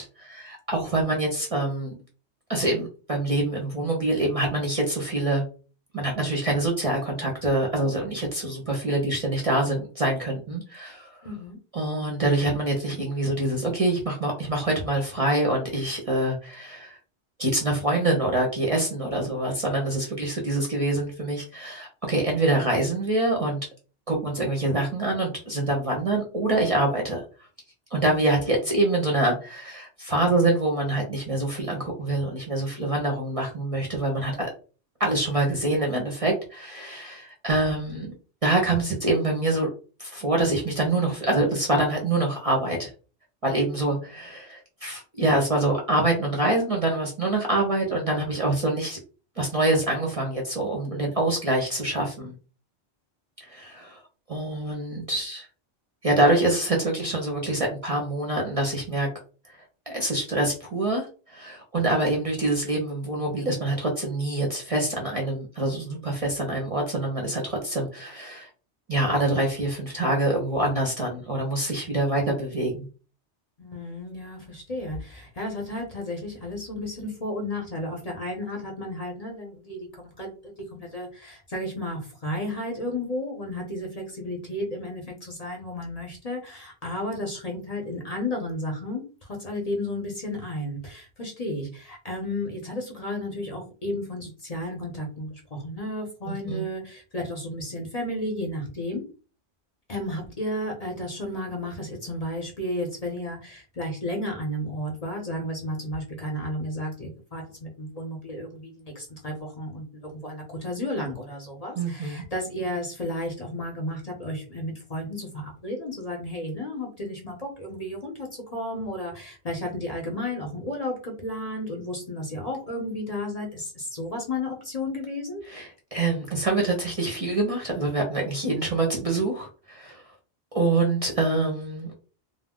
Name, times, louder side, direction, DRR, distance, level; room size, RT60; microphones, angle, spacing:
voice 1, 0.0-1.9 2.5-5.4 5.9-11.2 11.7-17.0 17.4-23.6 24.1-27.2 27.9-34.5 35.0-38.1 38.4-39.7 40.0-42.9 43.4-49.0 49.4-52.3 53.4-54.0 54.3-55.5 56.0-59.1 59.5-68.5 68.9-72.9 96.3-96.6 111.8-112.2 125.5-130.0 130.5-131.9, right 2 dB, 40° right, 0 dB, 0.6 m, -25 dB
voice 2, 11.2-11.6 43.8-44.2 73.6-89.0 89.4-99.0 99.9-125.4, left 1 dB, 40° left, 0 dB, 0.7 m, -33 dB
2.4 x 2.0 x 3.5 m, 0.36 s
omnidirectional pair, 1.2 m